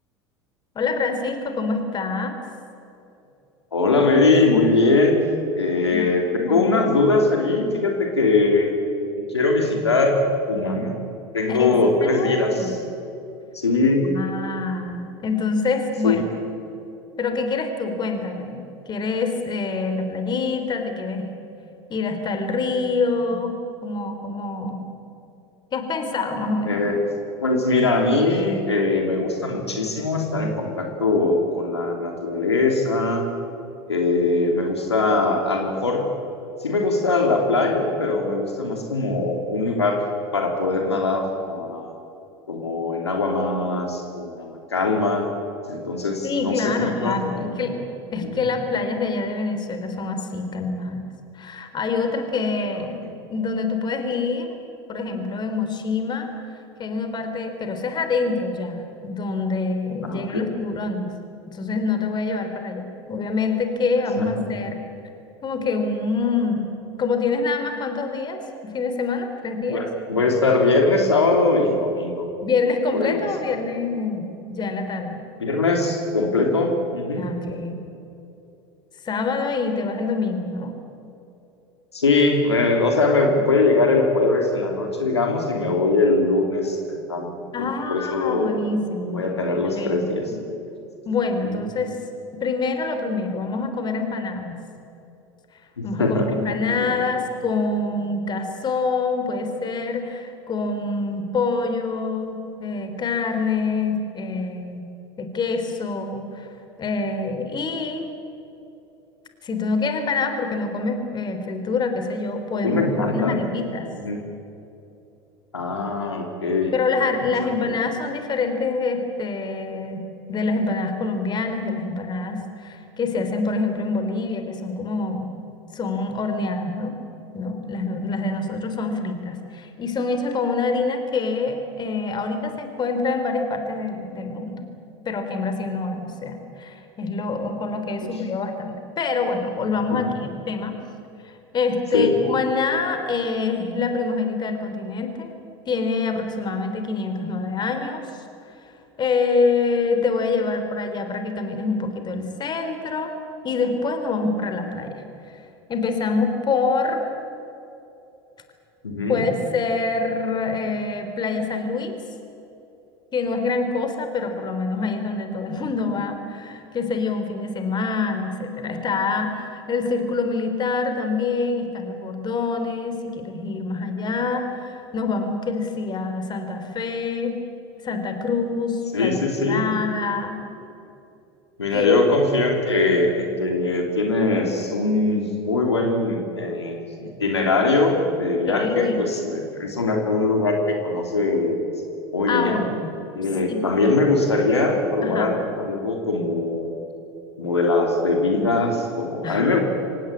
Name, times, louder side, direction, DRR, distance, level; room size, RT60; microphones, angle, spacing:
voice 1, 0.8-2.4 5.9-6.8 11.5-12.8 14.0-16.3 17.2-21.3 21.9-23.6 23.8-24.9 25.7-26.8 46.2-47.7 48.1-53.0 53.3-54.6 54.9-56.3 56.8-61.2 61.5-64.8 65.4-66.7 67.0-69.8 72.4-75.2 77.1-77.8 79.0-80.7 87.5-90.4 91.1-92.0 92.3-94.6 95.8-104.9 105.2-106.5 106.8-108.1 109.4-113.9 116.7-125.3 125.7-126.9 127.3-134.6 135.1-140.7 141.2-145.3 145.7-148.2 149.0-153.1 153.4-155.0 155.7-157.1 159.1-162.0 163.1-177.4 177.8-180.4 181.7-182.0 188.5-189.1 192.3-192.9 193.5-193.6 195.0-195.4 199.2-199.4, left 4 dB, 30° left, 7 dB, 3.7 m, -26 dB
voice 2, 3.7-5.2 5.6-8.7 9.2-10.2 10.5-10.9 11.3-12.8 13.5-14.1 16.0-16.2 26.6-27.0 27.4-33.3 33.9-36.0 36.6-40.0 40.3-41.9 42.5-45.3 45.7-47.7 48.3-48.4 53.0-53.1 60.0-60.4 64.2-64.3 69.7-72.3 72.9-73.2 75.4-77.3 81.9-87.3 87.6-88.6 89.1-90.2 95.8-96.3 96.8-96.9 112.6-113.4 114.0-114.2 115.5-116.7 138.0-138.1 141.9-142.1 158.8-159.3 178.9-179.6 181.6-191.7 192.1-192.6 193.1-196.8 197.4-199.6, left 3 dB, 85° left, 2 dB, 2.9 m, -21 dB
25.0 x 18.5 x 8.8 m, 2.8 s
figure-of-eight pair, 75°, 14 cm